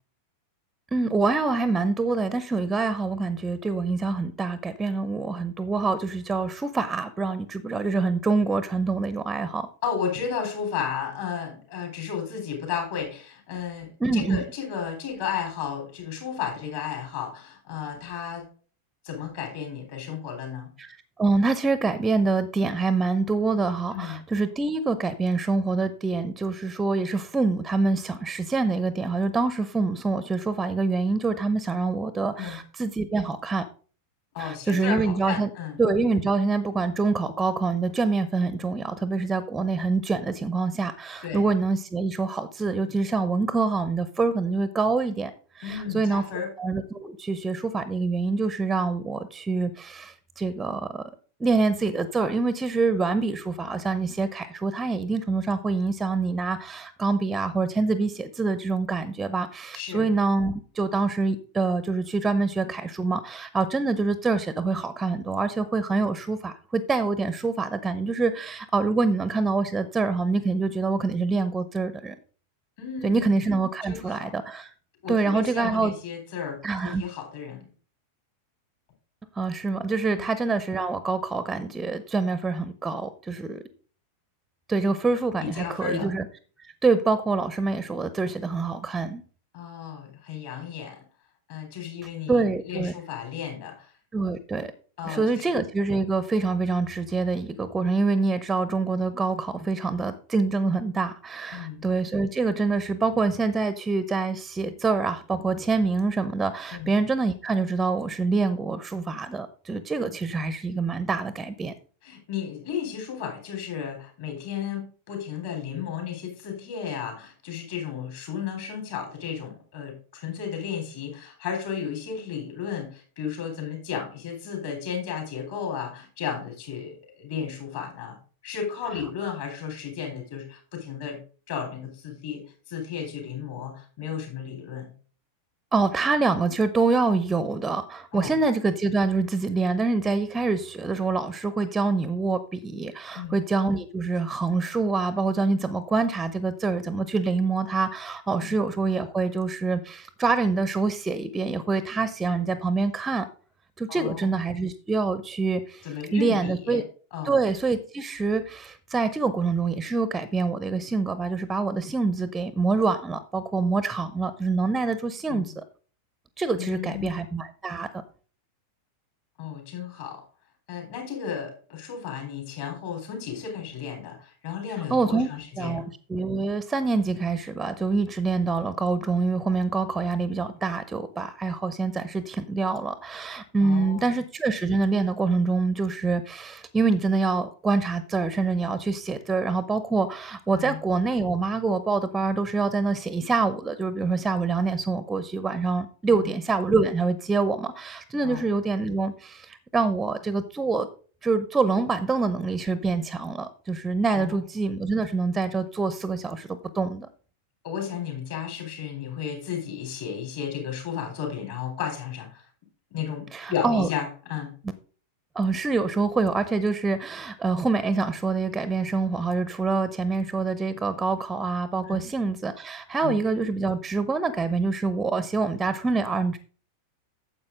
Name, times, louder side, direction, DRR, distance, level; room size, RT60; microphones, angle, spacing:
voice 1, 0.9-9.7 14.0-14.5 20.8-33.6 34.4-35.5 35.8-46.2 46.6-51.0 51.4-72.1 73.0-74.7 75.1-75.9 76.6-77.0 79.4-83.6 84.7-86.3 86.6-89.2 92.3-92.9 94.1-94.7 95.0-111.7 135.7-153.3 153.8-156.8 157.2-165.6 166.4-168.0 174.9-175.3 175.6-200.9 201.2-207.1 213.3-213.9 215.3-226.4, right 3 dB, 15° right, 14 dB, 0.7 m, -26 dB
voice 2, 9.8-18.5 19.0-20.7 23.9-24.2 32.4-32.6 34.3-35.8 41.2-41.5 45.6-46.5 59.7-60.1 72.8-73.3 73.9-74.3 75.0-77.7 80.1-80.3 85.4-86.1 89.5-91.0 91.5-93.9 95.0-95.5 101.5-101.9 104.7-104.8 106.7-107.0 112.0-128.2 128.4-131.2 131.5-134.9 138.1-138.4 143.1-143.4 148.4-148.5 153.9-154.3 155.8-156.8 157.1-157.4 165.3-165.6 166.6-167.2 169.4-170.2 170.7-175.9 183.6-184.1 190.5-190.8 196.1-196.3 198.2-198.4 204.1-204.4 207.6-212.5 212.9-214.5 221.9-222.1 223.0-223.2, left 8 dB, 50° left, 3 dB, 3.7 m, -33 dB
9.7 x 7.4 x 3.8 m, 0.40 s
figure-of-eight pair, 90°, 0 cm